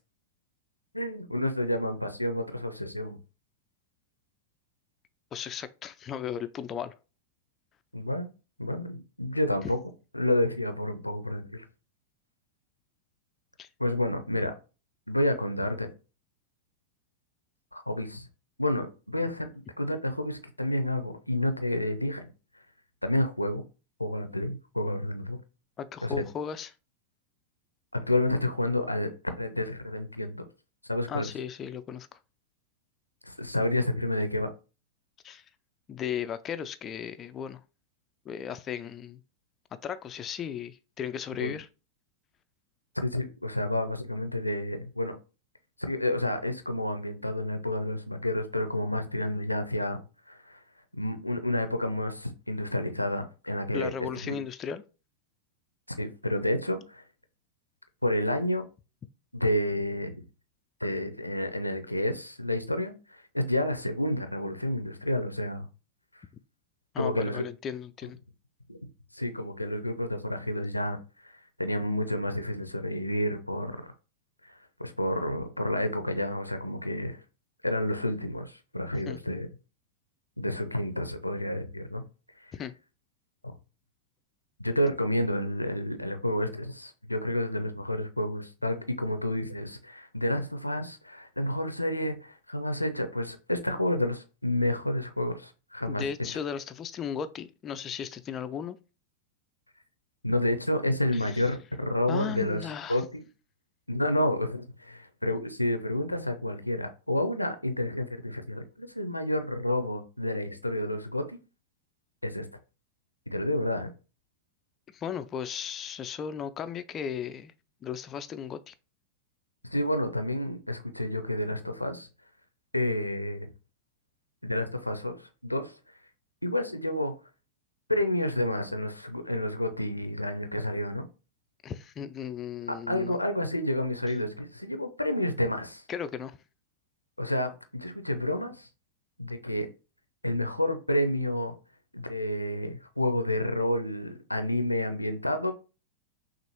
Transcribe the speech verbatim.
Unos lo llaman pasión, otros obsesión. Pues exacto, no veo el punto malo. Bueno, bueno, yo tampoco. Lo decía por un poco por decir. Pues bueno, mira, voy a contarte hobbies. Bueno, voy a hacer, contarte hobbies que también hago y no te dije. También juego, juego a la tele, juego al ordenador. ¿A qué O juego sea, juegas? actualmente estoy jugando al Red Dead Redemption dos. ¿Sabes Ah, cuál sí, es? sí, lo conozco. ¿Sabrías decirme de qué va? De vaqueros que, bueno, eh, hacen atracos y así, y tienen que Bueno, sobrevivir. sí, sí, o sea, va básicamente de, bueno, sí, eh, o sea, es como ambientado en la época de los vaqueros, pero como más tirando ya hacia mm, un- una época más industrializada en la La que es, revolución industrial. sí, pero de hecho, por el año de, de- de- en el que es la historia, es ya la segunda revolución industrial, o sea, Ah, como que vale, los, vale, entiendo, entiendo. sí, como que los grupos de forajidos ya tenían mucho más difícil sobrevivir por, pues por, por la época ya, o sea, como que eran los últimos forajidos de, de su quinta, se podría decir, ¿no? Yo te recomiendo el, el, el juego este, es- yo creo que es de los mejores juegos, tal y como tú dices, The Last of Us, la mejor serie jamás hecha, pues este juego es de los mejores juegos De jamás hecho, The hechos. Last of Us tiene un GOTY. No sé si este tiene alguno. No, de hecho, es el mayor robo de Anda. los GOTY. No, no, pero si le preguntas a cualquiera o a una inteligencia artificial, ¿cuál es el mayor robo de la historia de los GOTY? Es esta. Y te lo digo, ¿verdad? ¿Eh? Bueno, pues eso no cambia que The Last of Us tenga un GOTY. Sí, bueno, también escuché yo que The Last of Us, eh, The Last of Us dos igual se llevó premios de más en los, en los GOTY el año que salió, ¿no? A- Mm, algo, No, algo así llegó a mis oídos, que se llevó premios de más. creo que no. O sea, yo escuché bromas de que el mejor premio de juego de rol anime ambientado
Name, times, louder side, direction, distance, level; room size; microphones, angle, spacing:
voice 1, 0.9-3.2 7.9-8.3 8.6-9.8 10.1-11.6 13.8-14.5 15.1-15.9 17.7-18.3 18.6-22.3 23.0-23.7 24.0-25.4 26.0-26.2 27.9-30.5 30.9-31.3 33.2-34.5 41.4-41.6 43.0-45.2 45.8-50.0 50.3-50.6 51.0-54.4 56.0-57.0 58.0-58.6 59.3-60.2 60.8-65.7 66.1-66.2 67.0-67.4 68.7-68.8 69.1-71.3 71.6-73.9 74.4-77.2 77.6-79.5 80.4-82.0 82.4-82.5 84.6-96.0 100.2-103.2 103.9-111.4 112.2-112.5 113.3-113.9 119.6-122.1 122.7-123.5 124.4-125.7 126.4-127.1 127.9-131.1 132.9-135.8 137.2-138.7 139.2-139.7 140.2-141.5 141.9-145.5, left 1 dB, 85° left, 0.5 m, -30 dB
voice 2, 5.3-6.9 13.6-13.7 25.8-26.7 31.1-32.2 35.2-35.4 35.9-37.6 38.3-39.2 39.8-41.7 53.7-54.8 66.9-68.2 79.1-79.2 82.5-82.7 95.9-98.8 101.1-101.4 102.1-103.0 114.9-117.5 117.8-118.7 131.6-133.2 135.9-136.4, left 8 dB, 25° left, 0.3 m, -36 dB
6.0 x 2.4 x 2.9 m
figure-of-eight pair, 90°, 0 cm